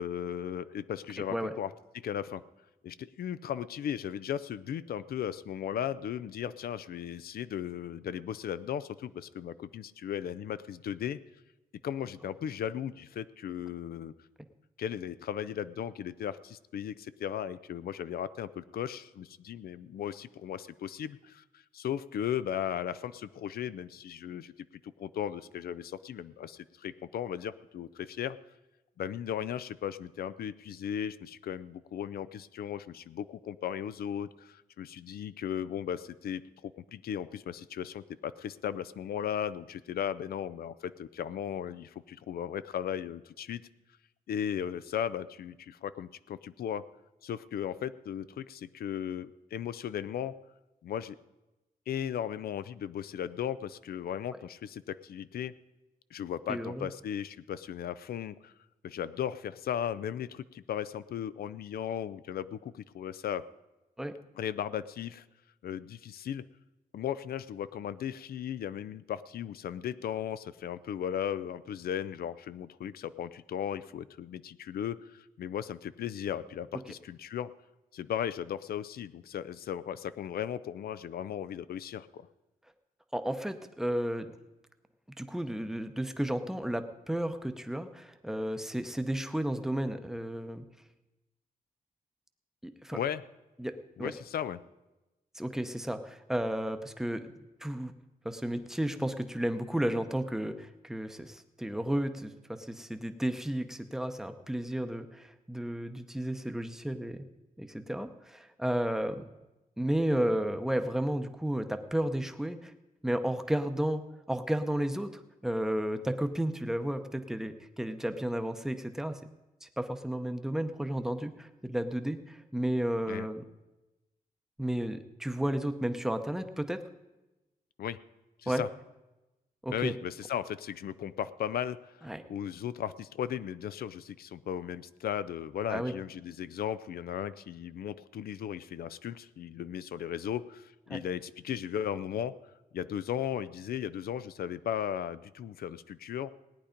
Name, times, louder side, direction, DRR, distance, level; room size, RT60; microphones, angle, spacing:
voice 1, 0.0-2.4 2.8-11.2 11.8-14.1 14.8-21.4 21.7-24.5 24.8-28.4 29.0-43.6 44.3-46.8 47.2-50.3 50.8-51.2 51.9-55.5 56.1-58.5 58.8-63.4 64.4-65.2 65.6-66.4 66.9-77.5 77.9-82.3 92.9-93.2 94.0-94.6 123.1-123.3 127.8-128.0 128.4-128.7 129.7-142.3 142.7-146.3, left 9 dB, 85° left, 16 dB, 0.5 m, -36 dB
voice 2, 56.5-56.9 64.0-64.1 83.1-84.3 85.2-90.6 92.6-93.0 93.6-93.7 94.0-94.1 95.3-97.2 97.6-97.9 98.2-107.2 107.6-109.2 109.8-112.7 113.0-114.0 114.3-119.1 119.6-123.4 124.6-126.8 128.5-128.6 129.6-129.9 132.0-132.2 135.7-135.9 140.9-141.0, right 1 dB, 5° right, 8 dB, 0.7 m, -33 dB
17.5 x 9.9 x 5.1 m, 1.0 s
wide cardioid pair, 180°, 15 cm